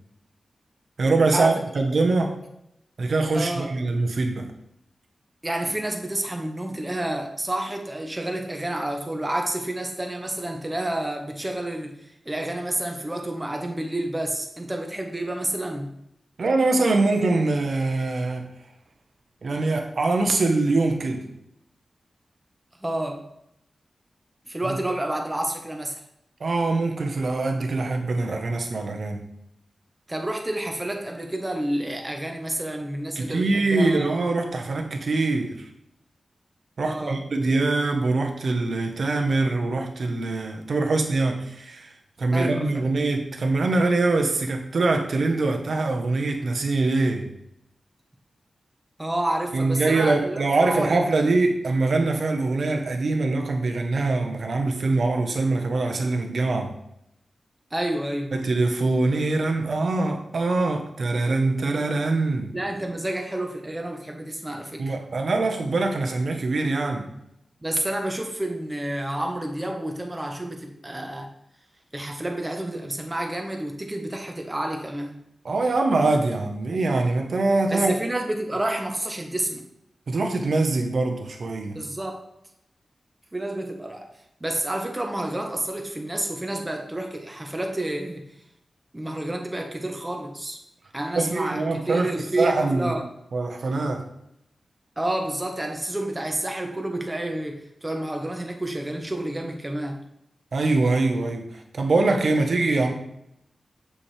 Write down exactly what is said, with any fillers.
هي ربع ساعة عارف. مقدمة، بعد كده اخش بقى اه. على المفيد بقى. يعني في ناس بتصحى من النوم تلاقيها صاحت شغلت اغاني على طول، عكس في ناس تانية مثلا تلاقيها بتشغل ال- الاغاني مثلا في الوقت وهم قاعدين بالليل. بس انت بتحب ايه بقى مثلا؟ انا مثلا ممكن آه، يعني على نص اليوم كده. اه، في الوقت اللي هو بيبقى بعد العصر كده مثلا. اه ممكن في الاوقات دي كده احب انا الاغاني، اسمع الاغاني. طب رحت الحفلات قبل كده، الاغاني مثلا من الناس اللي انت كتير، اه بتحبها؟ رحت حفلات كتير. رحت اه. عمرو دياب، ورحت التامر، ورحت ال- تامر حسني يعني. كان ايوه بيغني فاهم. اغنية، كان بيغني اغاني ايه بس كانت طلعت ترند وقتها، اغنية ناسيني ليه. اه عارفها، كان بس جاي، انا لو لو عارف الفتره الحفلة ال... دي اما غنى فيها الاغنية القديمة اللي هو كان بيغناها لما كان عامل فيلم عمر وسلمى اللي كان بيقعد على سلم الجامعة. ايوه ايوه. تليفوني رن اه اه تررن تررن. لا انت مزاجك حلو في الاغاني وبتحب تسمع على فكره. انا لا خد بالك انا سميع كبير يعني. بس انا بشوف ان عمرو دياب وتامر عاشور بتبقى الحفلات بتاعتهم بتبقى مسمعه جامد، والتيكت بتاعها بتبقى عالي كمان. اه يا عم عادي يا عم، ايه يعني ما انت بس في ناس بتبقى رايحه مخصوص عشان تسمع. بتروح تتمزج برضه شوية. بالظبط. في ناس بتبقى رايحه. بس على فكره المهرجانات اثرت في الناس، وفي ناس بقت تروح ك- حفلات. المهرجانات دي بقت كتير خالص، يعني انا في اسمع اه كفاية في كتير في الساحل حفله. والحفلات. اه بالظبط، يعني السيزون بتاع الساحل كله بتلاقي بتوع المهرجانات هناك وشغالين شغل جامد كمان. ايوه ايوه ايوه، طب بقول لك ايه، ما تيجي يا عم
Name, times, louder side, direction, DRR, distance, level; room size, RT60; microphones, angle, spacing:
voice 1, 1.0-2.4 3.0-4.5 16.4-18.5 19.4-21.3 24.6-24.8 26.4-29.3 33.1-35.7 36.8-47.3 49.5-56.7 58.3-62.5 64.8-67.1 75.4-78.0 80.1-81.8 91.1-92.1 92.4-92.9 93.3-94.0 100.5-102.9, right 3 dB, 70° right, 3 dB, 1.1 m, -23 dB
voice 2, 3.3-3.7 5.4-15.9 22.8-23.2 24.5-26.0 30.1-34.1 36.8-37.2 42.3-42.9 49.0-51.3 57.7-58.4 62.5-64.9 67.6-71.3 71.9-75.1 77.7-79.6 81.7-82.2 83.3-84.1 84.4-88.2 88.9-90.6 90.9-93.0 95.0-100.0, right 1 dB, 20° right, 2 dB, 1.4 m, -29 dB
7.2 x 6.2 x 3.4 m, 0.79 s
cardioid pair, 45°, 0 cm